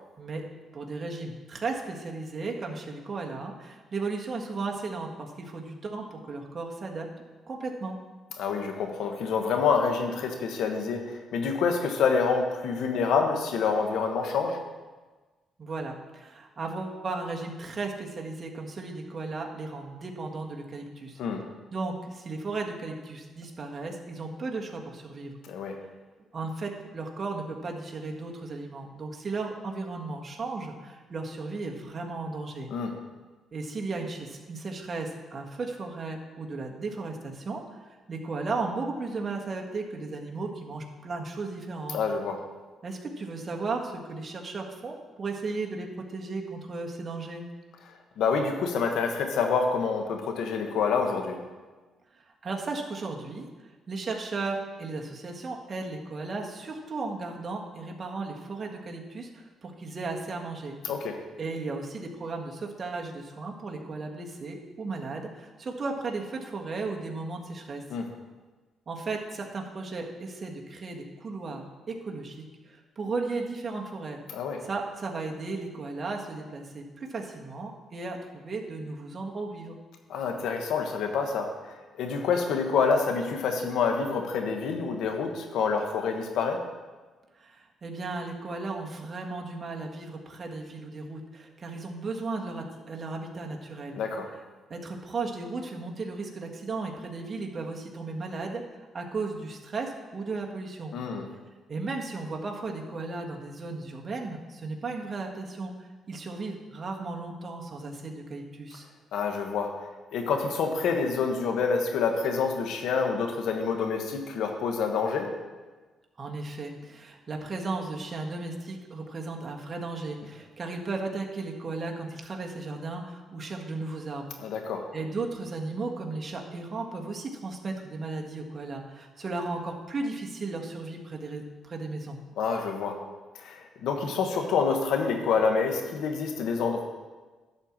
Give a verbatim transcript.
Mais pour des régimes très spécialisés, comme chez les koalas, l'évolution est souvent assez lente parce qu'il faut du temps pour que leur corps s'adapte complètement. Ah oui, je comprends. Donc ils ont vraiment un régime très spécialisé. Mais du coup, est-ce que ça les rend plus vulnérables si leur environnement change? Voilà. Avoir un régime très spécialisé comme celui des koalas les rend dépendants de l'eucalyptus. Hmm. Donc, si les forêts d'eucalyptus disparaissent, ils ont peu de choix pour survivre. Eh oui. En fait, leur corps ne peut pas digérer d'autres aliments. Donc, si leur environnement change, leur survie est vraiment en danger. Hmm. Et s'il y a une, ché- une sécheresse, un feu de forêt ou de la déforestation, les koalas ont beaucoup plus de mal à s'adapter que des animaux qui mangent plein de choses Ah, différentes. je vois. Est-ce que tu veux savoir ce que les chercheurs font pour essayer de les protéger contre ces dangers? Bah oui, du coup, ça m'intéresserait de savoir comment on peut protéger les koalas aujourd'hui. Alors sache qu'aujourd'hui, les chercheurs et les associations aident les koalas surtout en gardant et réparant les forêts d'eucalyptus pour qu'ils aient assez à manger. Ok. Et il y a aussi des programmes de sauvetage et de soins pour les koalas blessés ou malades, surtout après des feux de forêt ou des moments de sécheresse. Hmm. En fait, certains projets essaient de créer des couloirs écologiques pour relier différentes forêts. Ah ouais. Ça, ça va aider les koalas à se déplacer plus facilement et à trouver de nouveaux endroits où vivre. Ah, intéressant, je ne savais pas ça. Et du coup, est-ce que les koalas s'habituent facilement à vivre près des villes ou des routes quand leur forêt disparaît? Eh bien, les koalas ont vraiment du mal à vivre près des villes ou des routes, car ils ont besoin de leur, atti- leur habitat naturel. D'accord. Être proche des routes fait monter le risque d'accident et près des villes, ils peuvent aussi tomber malades à cause du stress ou de la pollution. Hmm. Et même si on voit parfois des koalas dans des zones urbaines, ce n'est pas une vraie adaptation. Ils survivent rarement longtemps sans assez d'eucalyptus. Ah, je vois. Et quand ils sont près des zones urbaines, est-ce que la présence de chiens ou d'autres animaux domestiques leur pose un danger? En effet, la présence de chiens domestiques représente un vrai danger, car ils peuvent attaquer les koalas quand ils traversent les jardins ou cherchent de nouveaux arbres. Ah, d'accord. Et d'autres animaux, comme les chats errants, peuvent aussi transmettre des maladies aux koalas. Cela rend encore plus difficile leur survie près des, près des maisons. Ah, je vois. Donc ils sont surtout en Australie, les koalas, mais est-ce qu'il existe des endroits...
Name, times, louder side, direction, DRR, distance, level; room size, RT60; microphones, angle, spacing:
voice 1, 0.7-7.1 7.5-8.0 15.6-21.2 21.7-25.4 26.3-32.7 33.5-42.0 42.8-47.4 52.1-53.5 53.9-60.8 61.4-67.8 68.9-74.2 74.6-79.8 87.3-94.0 94.7-101.0 101.7-105.7 106.1-108.9 116.2-124.3 124.9-132.2, right 3 dB, 40° right, 1 dB, 1.6 m, -35 dB
voice 2, 8.4-14.6 21.2-21.4 25.4-25.8 32.7-32.9 41.9-42.4 48.2-51.4 60.8-61.2 67.9-68.1 74.3-74.6 80.1-86.6 93.9-94.3 100.9-101.3 109.1-115.3 124.4-124.9 132.4-133.0 133.3-136.8, left 5 dB, 80° left, 4 dB, 1.3 m, -27 dB
11.5 x 4.5 x 7.4 m, 1.3 s
cardioid pair, 90°, 0 cm